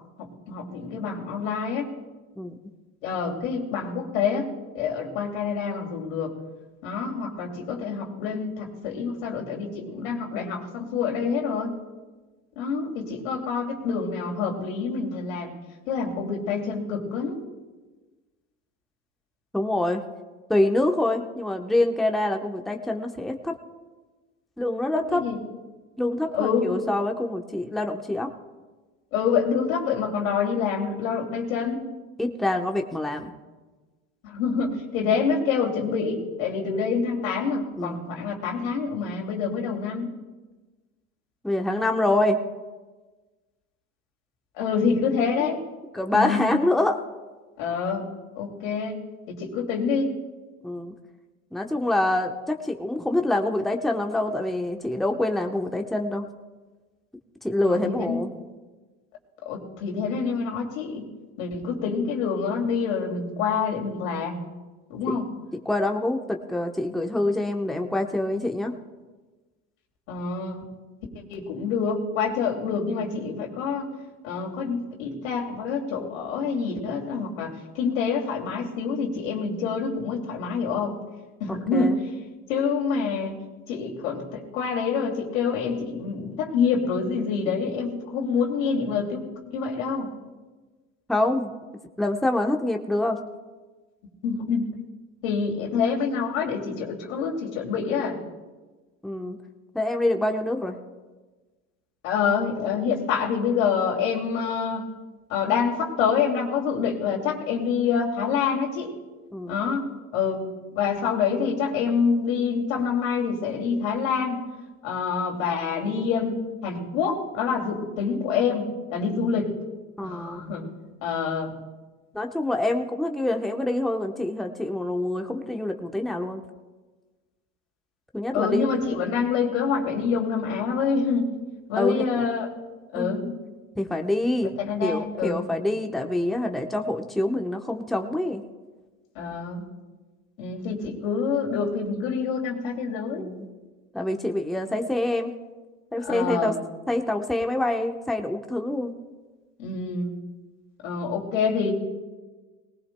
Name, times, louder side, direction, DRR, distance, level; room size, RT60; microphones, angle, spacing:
voice 1, 0.2-1.9 3.0-4.5 4.7-6.3 6.8-11.7 12.6-15.5 15.9-17.4 24.9-25.4 26.3-26.8 29.1-31.8 34.2-40.1 44.6-45.6 46.1-46.5 47.6-48.1 48.4-49.0 49.3-50.2 57.6-58.2 59.4-61.1 61.4-64.4 64.9-65.3 70.1-70.6 71.3-73.9 74.2-80.9 81.4-82.0 82.5-83.3 83.7-89.2 89.5-90.1 94.2-94.7 95.2-98.2 102.0-104.9 105.3-108.9 109.5-109.9 110.1-110.4 110.7-114.4 114.8-119.5 120.0-120.6 121.0-121.5 128.3-131.3 131.7-132.5 132.9-133.3 134.6-135.5 139.2-139.6 140.4-143.3 146.1-146.6 149.6-150.1 150.8-151.7, left 5 dB, 80° left, 1 dB, 2.8 m, -26 dB
voice 2, 19.5-20.0 20.5-23.5 24.6-25.2 26.0-28.3 32.2-33.3 37.8-38.0 41.4-42.4 45.4-45.5 45.9-47.0 50.6-50.9 51.5-56.3 57.4-58.3 65.1-65.2 65.6-68.7 81.5-82.0 91.1-91.5 92.0-93.2 99.0-99.4 99.7-100.8 109.3-109.6 120.0-120.4 122.1-126.4 128.1-128.5 131.8-132.0 132.9-133.2 133.8-134.5 134.8-138.4 143.2-143.5 143.9-145.3 145.9-146.6 146.9-148.9, left 1 dB, ahead, 3 dB, 1.0 m, -26 dB
19.5 x 19.0 x 2.2 m, 1.3 s
supercardioid pair, 90°, 39 cm